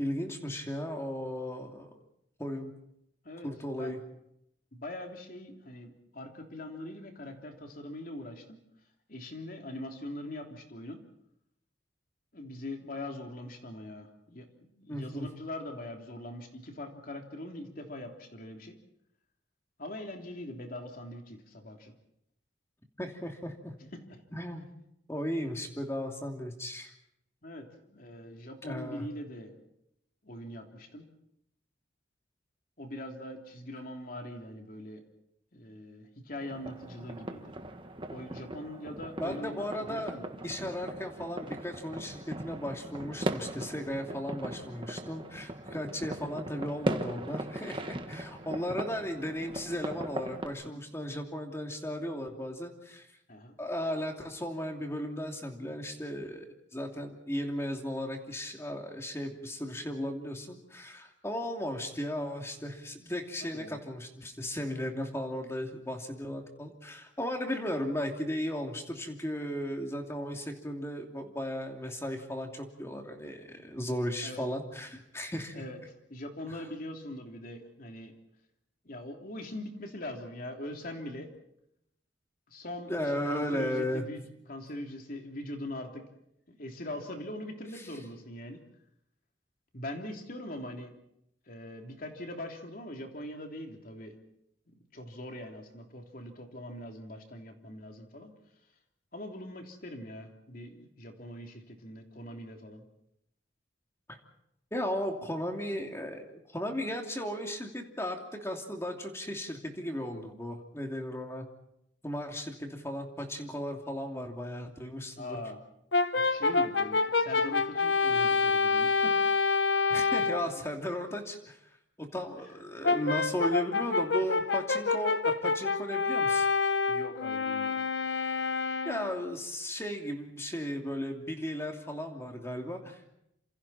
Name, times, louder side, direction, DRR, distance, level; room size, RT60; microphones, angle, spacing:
voice 1, 0.0-1.9 2.4-2.7 3.4-4.0 14.9-15.3 23.0-23.7 24.3-24.7 25.1-26.9 28.6-29.1 39.2-40.1 40.4-53.1 53.6-56.5 56.7-75.6 76.5-76.6 82.9-84.0 87.7-87.9 104.1-104.2 104.7-111.5 112.0-115.4 119.9-121.6 122.0-126.5 128.8-133.1, equal, 15° left, 3 dB, 2.9 m, -36 dB
voice 2, 3.2-3.9 4.7-8.6 9.1-11.0 12.3-18.8 19.8-21.9 23.9-24.2 27.4-29.6 30.2-31.1 32.8-35.0 35.5-37.5 38.1-40.3 45.6-46.0 53.3-53.6 63.4-63.8 74.2-74.4 75.5-75.8 76.1-78.2 78.8-81.3 82.5-86.0 86.5-88.6 89.7-90.9 91.5-94.1 94.7-98.3 99.1-102.8 115.2-115.6 116.1-119.2 120.5-120.6 122.4-122.5 126.9-127.8, left 1 dB, 50° left, 3 dB, 3.3 m, -42 dB
sound 1, 36.4-50.5, right 1 dB, 25° right, 1.6 m, -39 dB
Brass instrument, 115.9-120.5 122.8-129.2, left 4 dB, 70° left, 1.1 m, -27 dB
28.0 x 27.0 x 4.4 m, 0.79 s
head